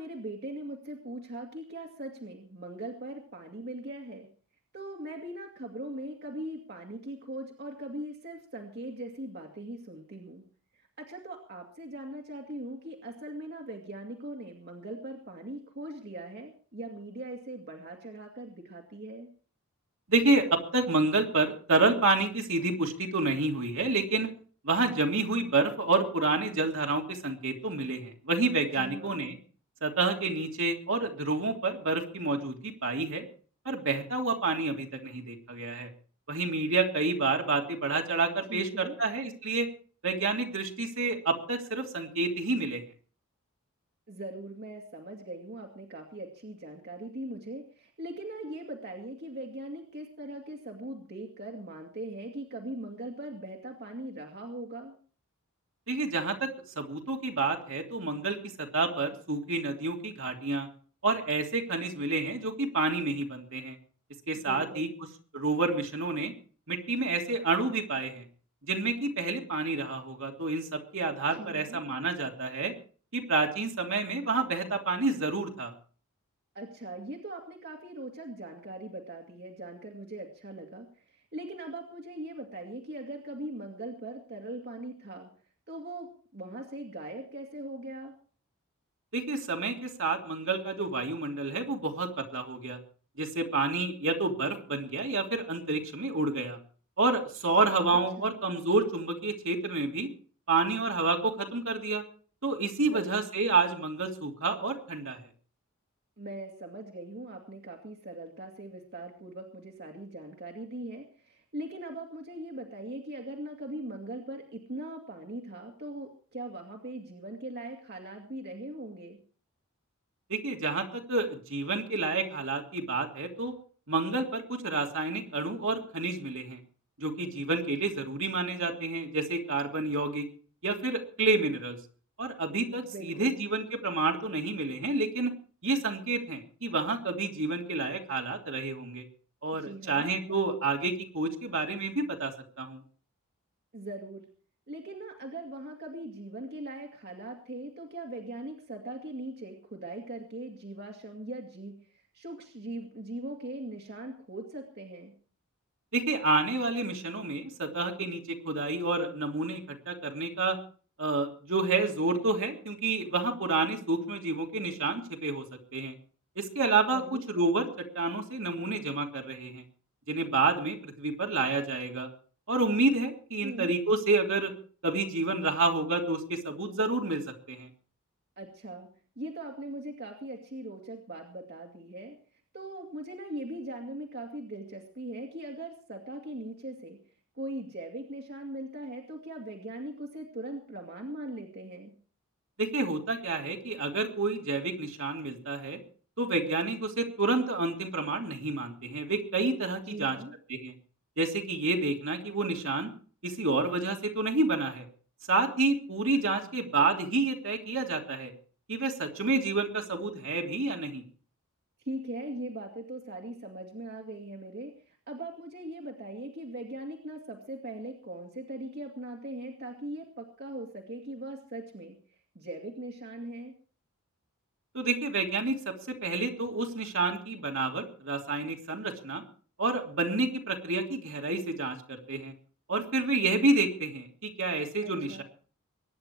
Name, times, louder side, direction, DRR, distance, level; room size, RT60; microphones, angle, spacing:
voice 1, 0.0-4.3 4.7-10.4 11.0-19.3 28.8-29.2 38.5-39.0 44.1-55.0 64.4-64.9 71.3-71.8 76.5-85.3 85.7-88.1 97.9-98.4 102.8-103.2 106.2-119.2 132.9-133.4 139.5-140.1 143.7-144.2 144.7-155.1 166.9-167.2 173.4-173.7 178.4-178.9 179.2-182.1 182.5-187.0 187.3-191.9 199.9-200.3 206.4-206.9 211.8-222.0 222.3-223.5 234.8-235.2, right 1 dB, 50° right, 1 dB, 2.4 m, -40 dB
voice 2, 20.1-24.3 24.6-29.4 29.8-33.2 33.6-35.9 36.3-39.7 40.0-42.8 55.9-56.5 56.8-60.7 61.0-63.8 64.3-64.9 65.3-66.3 66.7-68.2 68.7-72.7 73.1-75.7 89.1-92.8 93.2-96.6 97.0-100.1 100.5-102.0 102.4-105.2 120.3-123.5 123.9-126.6 127.0-130.2 130.6-131.8 132.2-135.3 135.6-139.0 139.4-142.3 142.6-142.8 155.9-160.6 161.0-165.4 165.7-165.9 166.4-167.7 167.9-169.6 170.1-172.1 172.5-174.5 174.8-177.2 177.5-177.7 192.6-195.8 196.2-200.2 200.5-200.7 201.2-202.9 203.2-204.8 205.3-208.3 208.7-211.0 224.7-225.7 226.0-229.2 229.6-232.3 232.7-235.2, right 3 dB, 65° right, 1 dB, 3.1 m, -29 dB
23.5 x 10.5 x 4.7 m, 0.42 s
head